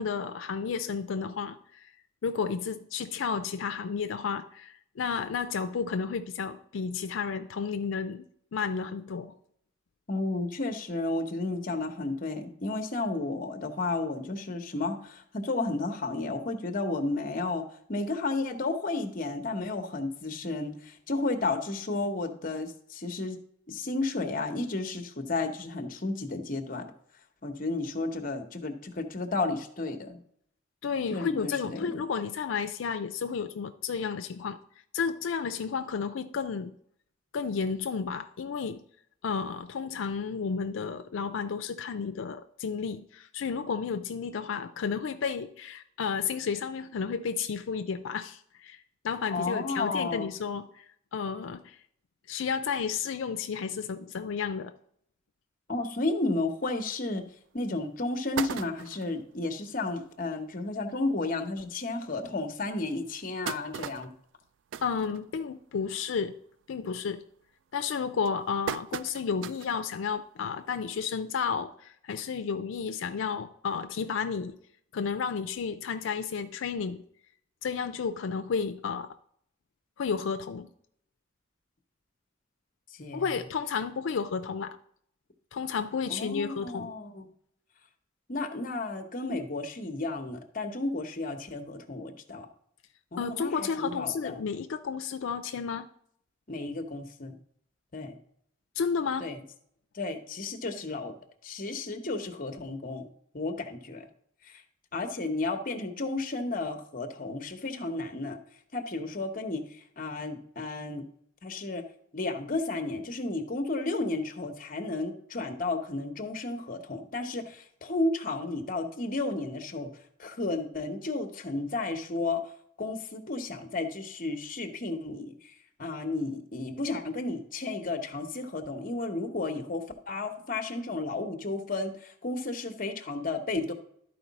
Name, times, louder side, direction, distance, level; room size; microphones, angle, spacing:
voice 1, 0.0-1.9 2.2-8.3 8.5-9.3 30.8-34.6 34.9-36.7 37.3-38.8 39.2-48.8 49.0-50.9 51.1-51.8 52.3-54.7 64.8-66.4 66.7-67.2 67.7-74.6 74.9-77.0 77.6-79.1 80.0-80.7 83.1-84.8 85.5-86.9 93.2-95.9 98.8-99.3, left 6 dB, 85° left, 0.4 m, -32 dB
voice 2, 10.1-23.4 23.7-26.8 27.4-30.2 31.1-32.0 49.3-50.3 55.7-57.2 57.5-64.1 83.0-83.2 86.1-87.3 88.3-92.5 93.1-94.4 96.5-97.4 97.9-98.2 99.2-99.4 99.9-101.1 101.4-103.1 103.3-104.1 104.5-104.6 104.9-108.4 108.7-111.0 111.4-111.8 112.1-119.9 120.2-122.4 122.8-125.5 125.8-133.7, left 2 dB, 45° left, 0.9 m, -32 dB
sound 1, 57.2-57.3 57.8-57.9 58.1-59.2 59.7-59.8 60.1-60.2 60.5-60.7 61.4-61.5 62.1-62.2 62.9-65.7 66.1-66.4 66.8-67.2 67.8-69.8 70.3-70.4 71.5-71.6, right 8 dB, 70° right, 0.3 m, -38 dB
12.0 x 4.6 x 4.1 m
head